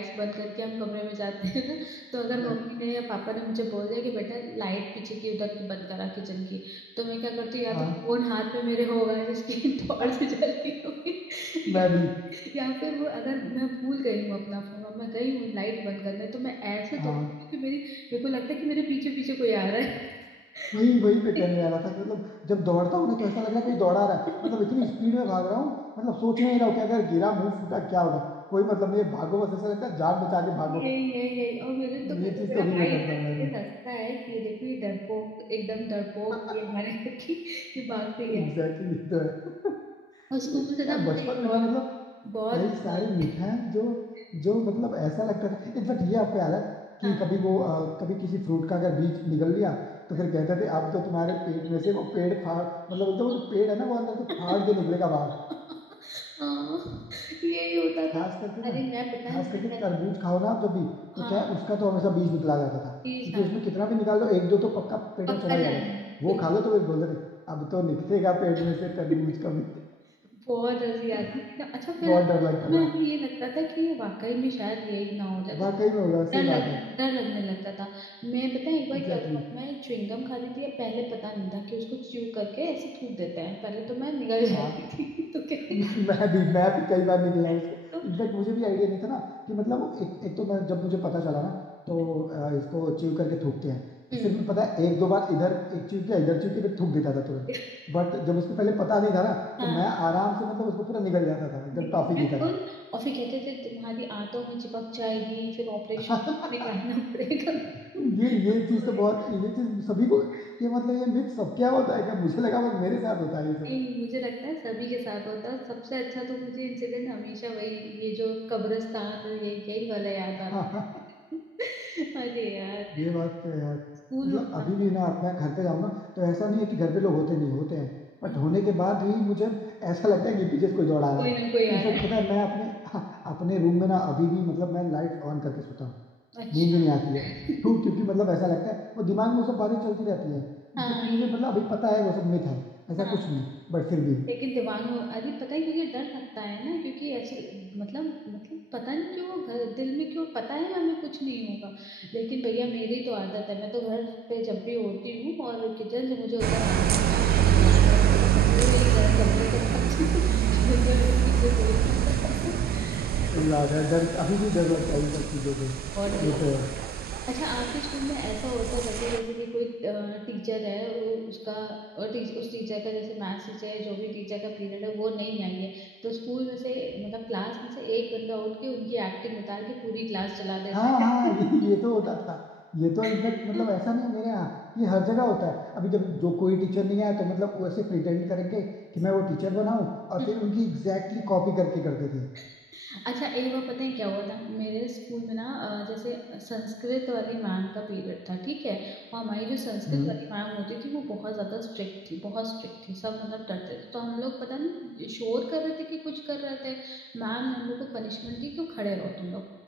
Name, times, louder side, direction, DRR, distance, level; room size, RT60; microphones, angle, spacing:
voice 1, 0.0-11.9 12.3-17.2 17.5-20.0 20.5-20.8 21.3-21.4 23.2-23.3 23.7-23.8 24.3-24.4 26.4-26.5 30.7-38.5 40.3-41.7 42.2-43.3 47.0-47.2 50.1-50.2 52.9-53.0 53.3-53.4 55.7-58.2 58.6-59.8 61.1-61.4 63.0-63.5 65.3-66.3 69.1-69.2 70.5-71.3 71.6-72.2 72.7-75.6 76.3-79.2 79.5-86.0 87.9-88.2 94.1-94.3 97.5-97.6 99.6-99.9 101.7-101.8 102.2-102.6 102.9-106.1 106.5-107.6 107.9-108.4 108.7-109.0 113.6-120.5 121.3-123.0 124.1-124.7 128.2-128.4 131.2-132.1 136.3-136.8 137.1-137.8 140.8-141.3 143.0-143.2 144.3-163.3 165.9-166.4 167.3-181.7 183.0-183.6 190.2-190.4 192.3-209.4, right 1 dB, 15° right, 2 dB, 1.3 m, -32 dB
voice 2, 11.7-12.1 17.0-17.3 20.7-28.2 28.5-30.8 32.0-33.5 36.3-36.4 38.2-39.8 40.5-41.8 42.5-44.0 44.3-46.6 47.0-49.8 50.1-55.3 58.1-58.8 59.3-60.9 61.2-62.9 63.3-65.8 66.2-67.2 67.5-69.6 71.1-71.4 72.0-72.9 75.5-76.8 78.9-79.4 84.5-84.7 85.7-87.6 88.0-89.2 89.5-91.5 91.9-93.8 94.2-97.5 97.9-102.5 106.1-106.7 108.0-113.7 120.5-120.8 122.9-123.8 124.2-127.9 128.2-129.6 129.8-131.3 131.7-135.9 136.5-137.2 137.6-140.4 140.7-142.6 142.9-144.2 163.3-165.7 166.2-166.7 180.7-182.4 182.7-184.5 184.8-188.7 188.9-192.3 199.9-200.1, left 2 dB, 20° left, 1 dB, 0.8 m, -26 dB
sound 1, 156.4-169.2, right 10 dB, 50° right, 0.4 m, -24 dB
9.8 x 7.8 x 3.2 m, 1.4 s
cardioid pair, 90°, 20 cm